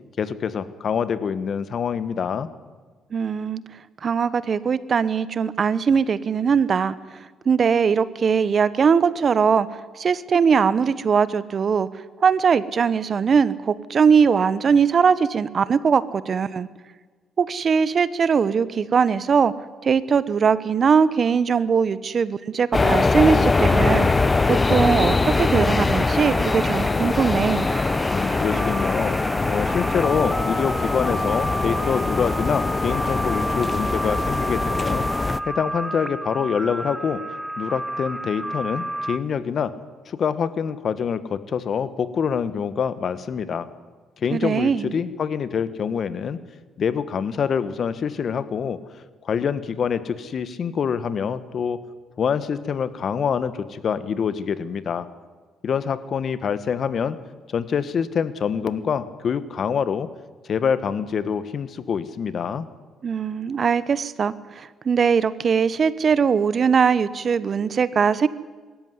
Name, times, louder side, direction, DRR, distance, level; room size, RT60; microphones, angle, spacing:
voice 1, 0.2-2.5 28.1-29.2 29.5-35.1 35.4-37.2 37.6-39.7 40.1-43.7 44.2-46.4 46.8-48.8 49.2-51.8 52.2-55.1 55.6-57.2 57.5-60.1 60.5-62.7, left 7 dB, 55° left, 14 dB, 1.4 m, -25 dB
voice 2, 3.1-3.6 4.0-7.0 7.5-9.7 10.0-11.9 12.2-16.7 17.4-19.5 19.8-24.1 24.4-27.7 44.3-44.9 63.0-68.3, right 6 dB, 45° right, 17 dB, 0.9 m, -20 dB
sound 1, 22.7-35.4, left 3 dB, 25° left, 0.7 m, -22 dB
sound 2, 23.5-39.2, right 1 dB, 10° right, 1.3 m, -31 dB
23.5 x 13.5 x 9.7 m, 1.5 s
cardioid pair, 90°, 0 cm